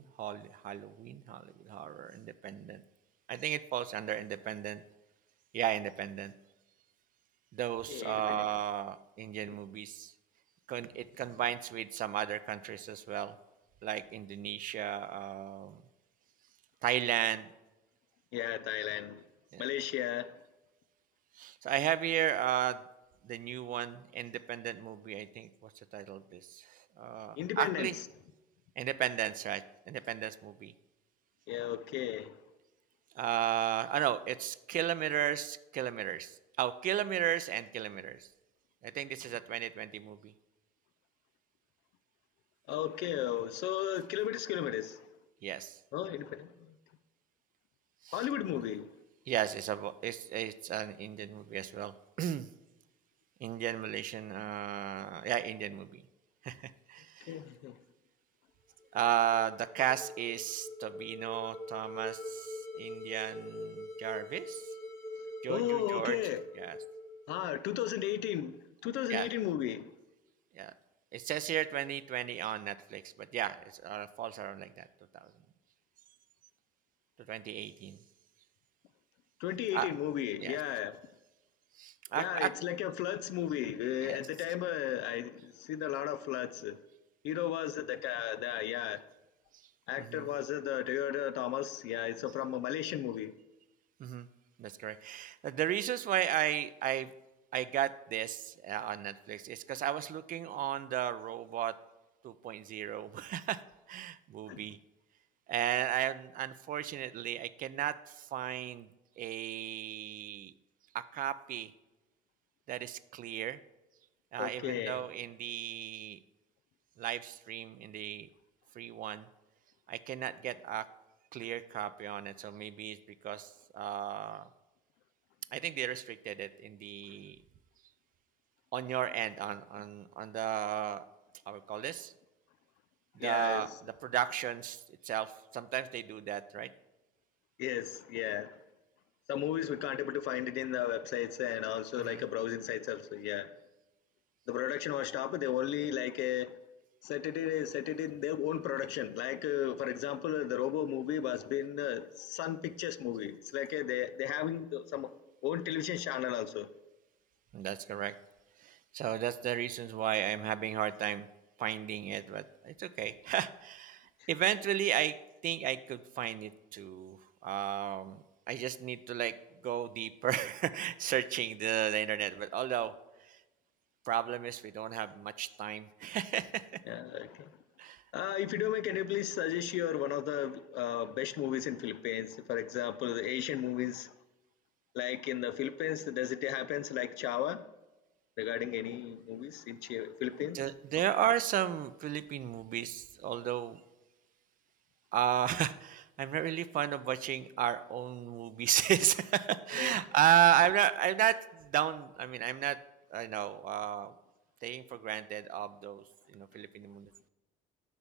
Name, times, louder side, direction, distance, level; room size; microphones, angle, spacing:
voice 1, 0.0-2.8 3.3-4.8 5.5-6.3 7.5-10.1 10.7-13.4 13.8-15.8 16.8-17.5 19.5-19.7 21.4-22.8 23.2-28.0 28.8-30.7 33.2-38.3 38.8-40.3 45.4-45.8 48.0-48.3 49.3-51.9 52.2-52.5 53.4-56.0 56.4-57.3 58.9-64.7 65.4-66.2 66.6-66.8 69.1-69.3 70.5-70.7 71.1-74.9 77.3-78.0 79.7-79.9 80.4-80.6 81.8-82.5 84.0-84.2 90.0-90.3 94.0-94.3 94.6-97.1 97.5-101.7 102.2-103.6 103.9-104.8 105.5-108.9 109.2-110.5 110.9-111.7 112.7-113.6 114.3-116.2 117.0-118.3 118.8-119.3 119.9-120.9 121.3-123.0 123.2-124.4 125.5-127.4 128.7-131.0 131.5-132.1 133.2-136.7 142.0-142.2 157.5-158.1 158.6-161.3 161.6-165.2 165.4-167.2 167.4-169.3 169.6-172.9 173.3-173.4 174.1-176.6 177.8-178.0 190.5-193.8 195.1-202.8 203.1-204.1 204.6-206.0 206.3-207.1, right 11 dB, 50° right, 0.5 m, -34 dB
voice 2, 7.9-8.5 18.3-19.2 19.6-20.4 27.4-27.9 31.5-32.4 42.7-45.1 45.9-46.7 48.1-48.9 57.2-57.8 65.5-66.4 67.3-69.9 79.4-81.0 82.1-86.8 87.2-89.0 89.9-93.3 104.5-104.6 114.4-115.1 133.2-133.7 137.6-138.6 139.3-143.5 144.5-146.6 147.0-155.1 155.4-156.7 164.2-164.3 176.9-177.5 178.1-184.1 184.9-187.6 188.4-190.6 199.7-199.9, left 12 dB, 75° left, 0.5 m, -35 dB
sound 1, 58.8-68.0, left 1 dB, 15° left, 1.1 m, -44 dB
8.3 x 5.8 x 3.5 m
supercardioid pair, 90°, 18 cm